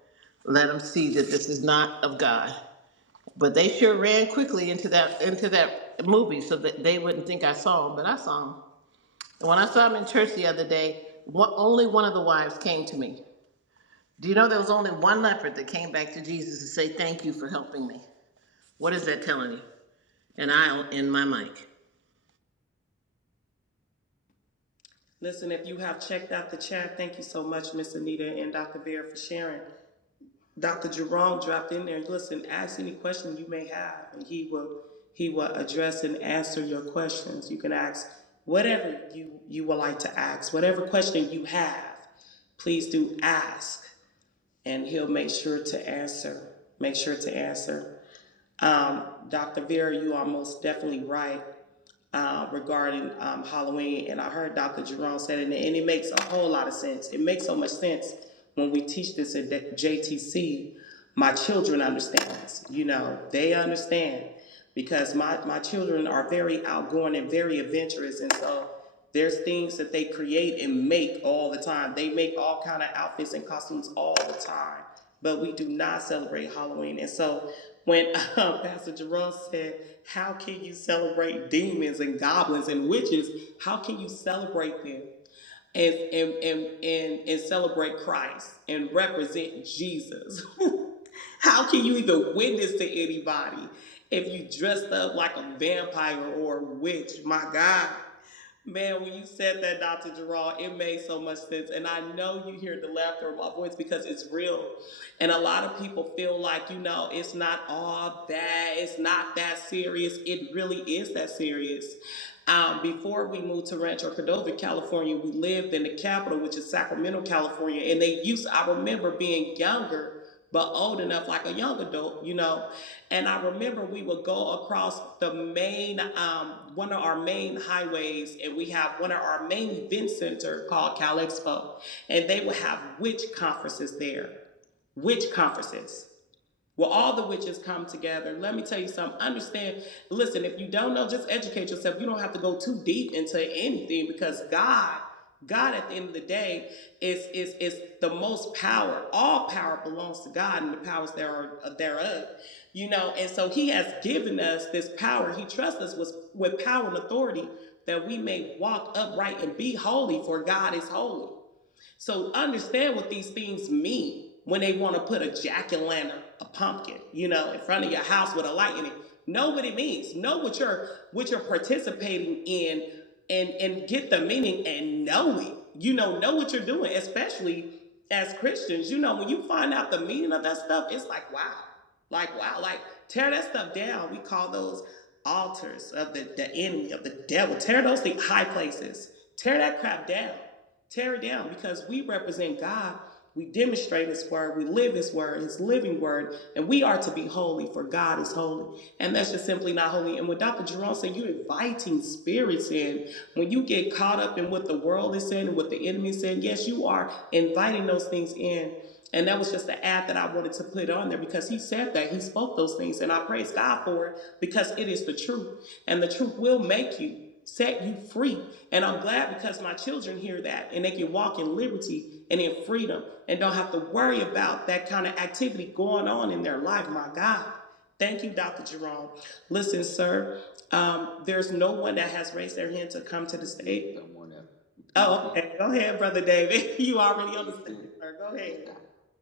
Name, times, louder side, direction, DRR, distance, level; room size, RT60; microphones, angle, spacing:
voice 1, 0.4-2.6 3.4-8.6 9.4-11.0 11.3-13.2 14.2-18.0 18.8-19.6 20.4-21.6, right 3 dB, 85° right, 8 dB, 1.9 m, -24 dB
voice 2, 25.2-29.6 30.6-34.7 35.2-38.0 38.5-42.0 42.6-43.9 44.7-46.5 46.8-47.9 48.6-51.4 52.1-58.1 58.6-68.6 69.1-74.8 75.2-79.7 80.1-85.1 85.4-90.7 91.1-98.0 98.3-120.1 120.5-134.3 135.0-136.0 136.8-145.0 145.4-147.8 148.0-157.5 157.9-161.2 161.8-164.1 164.5-166.2 166.5-168.9 169.3-170.8 171.1-172.8 173.3-177.6 178.1-181.7 182.1-182.8 183.1-189.1 189.4-190.4 190.9-192.9 193.4-208.7 209.1-217.1 217.5-222.0 222.3-223.0 223.3-227.5 228.0-233.8 234.9-237.5 238.0-238.7, left 3 dB, 45° left, 6 dB, 2.6 m, -28 dB
voice 3, 233.6-234.4 235.0-235.3 237.3-237.9 238.4-238.8, left 1 dB, 30° left, 4 dB, 3.8 m, -43 dB
22.0 x 22.0 x 7.8 m, 0.89 s
head